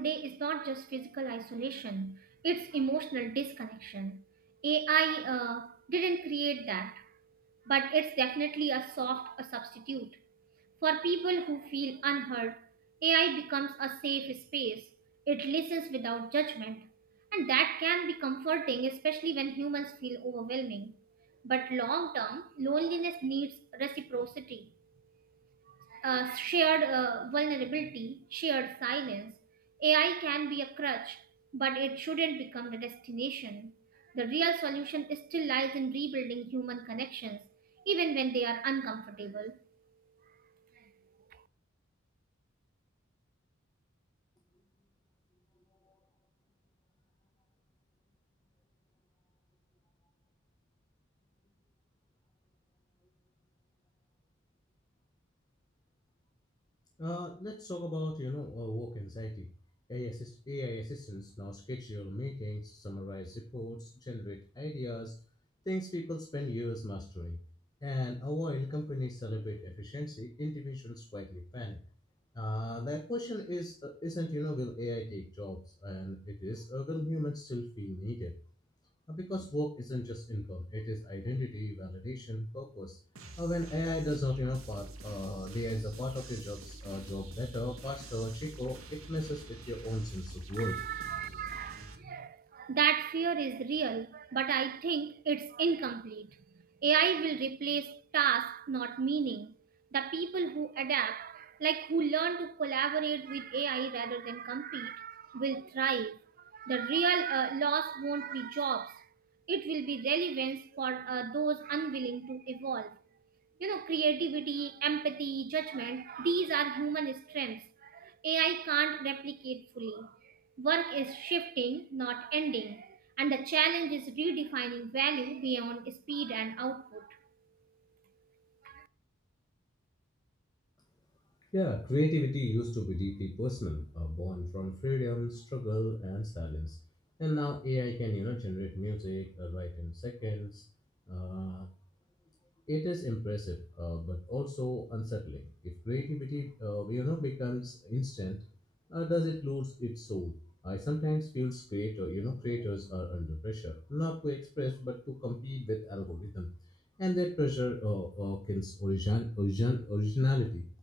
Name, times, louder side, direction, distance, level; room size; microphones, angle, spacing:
voice 1, 0.0-2.2 2.4-4.2 4.6-7.1 7.7-10.1 10.8-12.6 13.0-14.8 15.3-16.9 17.3-20.9 21.4-24.7 25.9-29.3 29.8-31.2 31.5-33.7 34.1-37.4 37.9-39.6 90.6-96.3 96.8-99.5 99.9-106.2 106.5-109.0 109.5-113.0 113.6-120.2 120.6-127.2 128.6-128.9, right 6 dB, 45° right, 0.4 m, -32 dB
voice 2, 57.0-59.5 59.9-65.1 65.7-67.4 67.8-71.8 72.4-78.3 79.1-83.0 83.4-90.8 131.5-136.8 137.2-140.7 141.1-141.7 142.7-148.4 148.9-150.3 150.6-156.5 157.0-160.6, left 1 dB, 20° left, 0.7 m, -35 dB
sound 1, 83.1-92.0, right 2 dB, 90° right, 1.6 m, -47 dB
8.2 x 5.4 x 5.6 m
head